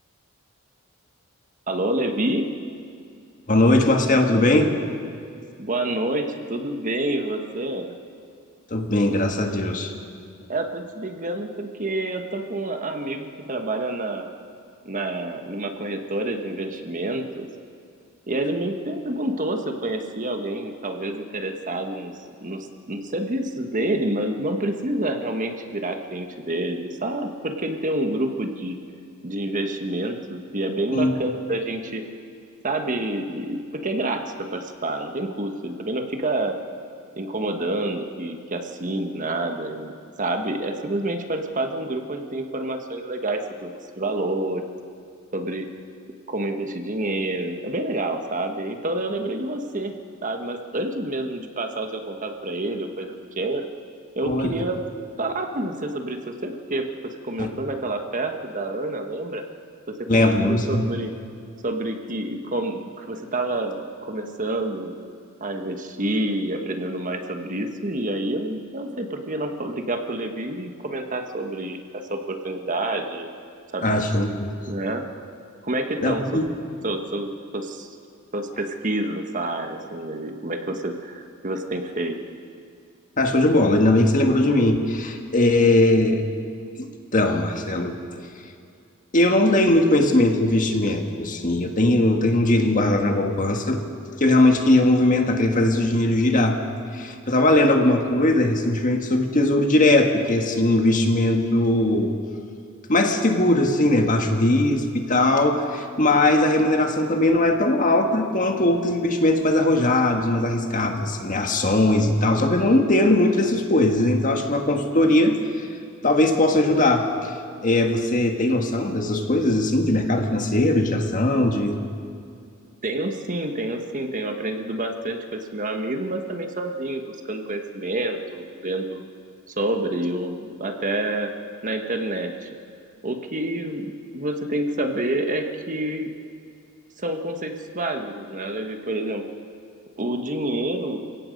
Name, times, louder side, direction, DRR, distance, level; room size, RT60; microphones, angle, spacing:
voice 1, 1.7-2.5 5.6-8.0 10.5-14.3 14.8-17.5 18.3-22.1 22.4-28.8 29.2-32.0 32.6-36.6 37.2-39.9 40.2-44.6 45.3-45.7 46.3-49.9 50.2-53.7 54.1-54.8 55.2-59.4 59.9-61.1 61.6-64.9 65.4-73.3 73.7-74.2 74.7-75.1 75.6-78.0 78.3-82.2 122.8-129.1 129.5-131.3 131.6-132.5 133.0-136.1 137.0-139.3 140.0-141.0, right 1 dB, 40° right, 5 dB, 1.3 m, -28 dB
voice 2, 3.5-4.7 8.7-9.9 30.9-31.1 54.2-54.5 57.4-57.5 60.1-60.9 73.8-74.5 76.0-76.5 83.2-86.2 86.8-88.0 89.1-93.8 94.2-96.6 96.9-102.1 102.9-115.7 116.0-117.3 117.6-121.8, left 1 dB, 40° left, 4 dB, 1.6 m, -20 dB
29.0 x 17.0 x 5.3 m, 2.3 s
head